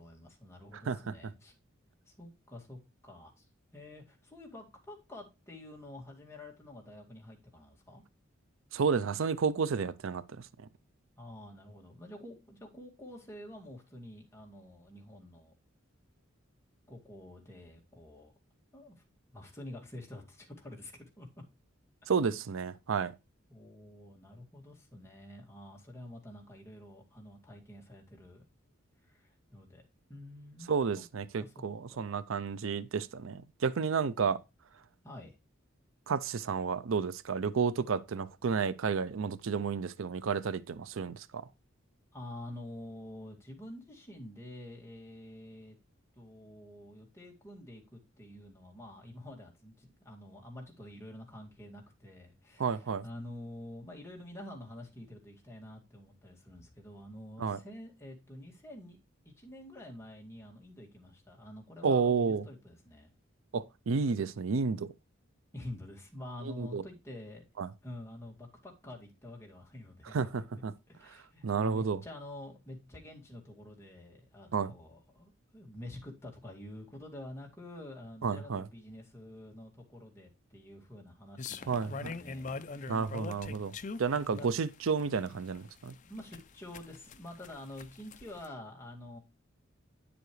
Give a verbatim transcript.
思います。なるほどですね。そっかそっか。えー、そういうバックパッカーっていうのを始められたのが大学に入ってからなんですか？そうです。さすがに高校生でやってなかったですね。ああ、なるほど。まあ、じゃあ、こじゃあ高校生はもう普通にあの日本の高校でこう、まあ、普通に学生してたってちょっとあれですけど。そうですね。はい。おお、なるほどっすね。ああ、それはまたなんかいろいろあの体験されてるようで。うーん、そっそうですね。かそっ結構そんか。な感じでしたね。逆になんか、はい。勝志さんはどうですか？旅行とかっていうのは国内、海外、まあどっちでもいいんですけども、行かれたりっていうのはするんですか？あの自分自身で、えーっと、予定組んでいくっていうのは、まあ、今まではじあの、あんまりちょっといろいろな関係なくて、はいはい。あのまあ、いろいろ皆さんの話聞いてると行きたいなって思ったりするんですけど、あのはい。せ、えーっと、にせんいちねんぐらい前にあのインド行きました。あの、これはあのビジネストおー。リップですね。あ、いいですね。インド。インドです。まあ、あの、といっインド。て、はうん、あの、バックパッカーで行ったわけではないのい。で、なるほど。めっちゃあの、めっちゃ現地のところで、あはい。の、飯食ったとかいうことではなく、あのどちらかというとはいはビジネスのところでっていう風な話 is い。はいはい。running in mud under なるほど、umbrella. なるほ Take ど。two. じゃあなんかご出張みたいな感じなんですかね。まあ、出張です。まあ、ただ、あの、一日は、あの、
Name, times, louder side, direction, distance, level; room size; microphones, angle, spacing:
voice 1, 0.0-1.5 2.1-3.5 3.7-8.0 11.2-15.5 16.9-18.3 18.7-19.0 19.3-21.3 22.0-22.1 23.5-28.4 29.0-31.0 31.4-31.6 31.9-32.2 34.2-34.3 35.0-35.4 42.1-45.8 46.2-59.0 59.3-63.1 65.5-67.4 67.8-84.6 86.1-89.2, left 1 dB, 15° left, 2.2 m, -48 dB
voice 2, 8.7-10.2 22.1-23.1 30.7-34.4 36.1-41.5 52.6-53.0 57.4-57.6 61.8-62.4 63.5-64.9 66.6-66.8 67.6-67.7 70.1-70.7 71.4-72.0 74.5-74.7 78.2-78.7 81.7-82.1 82.9-83.7 84.0-85.9, right 5 dB, 80° right, 0.5 m, -31 dB
sound 1, 81.4-88.5, left 4 dB, 40° left, 0.5 m, -42 dB
9.9 x 6.9 x 3.2 m
head